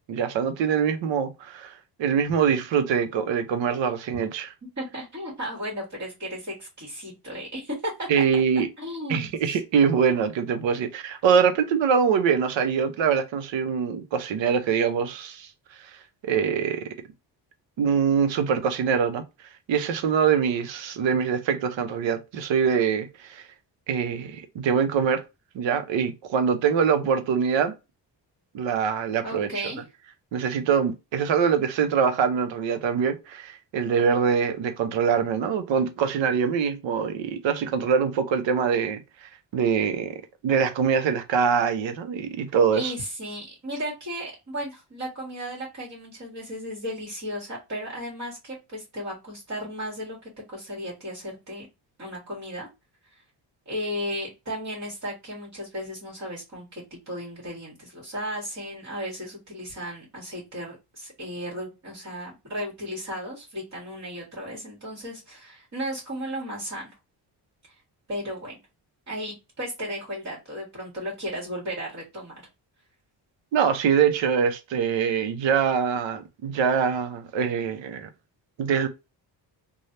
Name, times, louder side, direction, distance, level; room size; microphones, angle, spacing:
voice 1, 0.1-1.7 2.0-4.5 8.1-8.7 9.1-15.5 16.2-16.9 17.8-19.2 19.7-23.4 23.9-25.2 25.5-27.7 28.5-29.5 30.3-39.0 39.5-42.9 73.5-78.1 78.6-78.9, right 6 dB, 80° right, 0.7 m, -24 dB
voice 2, 4.8-8.4 8.8-9.6 29.2-29.8 42.7-51.7 52.0-52.7 53.6-66.9 68.1-68.6 69.1-72.3, equal, 40° right, 1.5 m, -35 dB
3.2 x 2.3 x 2.6 m
cardioid pair, 130°, 44 cm